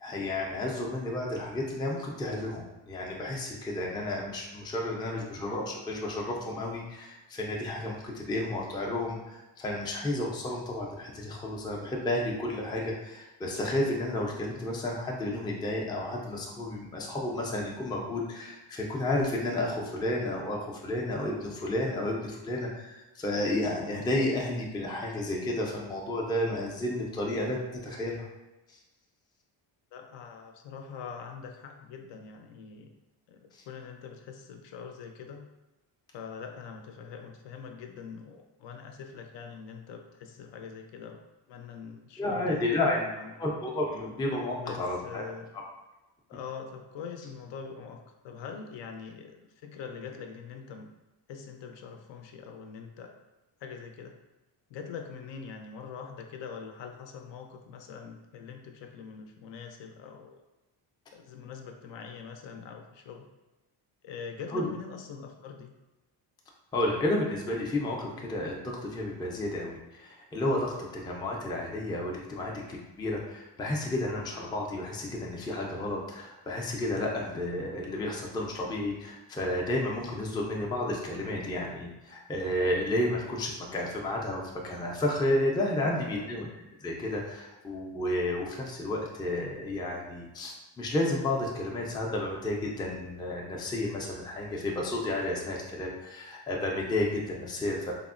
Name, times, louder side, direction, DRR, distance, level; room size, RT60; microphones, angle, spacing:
voice 1, 0.0-28.2 28.7-28.8 42.2-43.0 43.4-45.2 45.5-45.6 64.5-64.7 66.7-86.5 86.8-97.9, left 1 dB, 10° left, -2 dB, 0.3 m, -32 dB
voice 2, 5.1-5.4 29.9-32.9 33.3-35.5 36.1-41.2 41.5-43.3 44.6-45.5 46.3-50.9 51.3-53.1 53.6-54.2 54.7-60.4 61.1-63.3 64.0-65.7 85.9-86.3, left 6 dB, 65° left, 4 dB, 0.5 m, -43 dB
3.5 x 2.0 x 2.4 m, 1.1 s
cardioid pair, 95°, 48 cm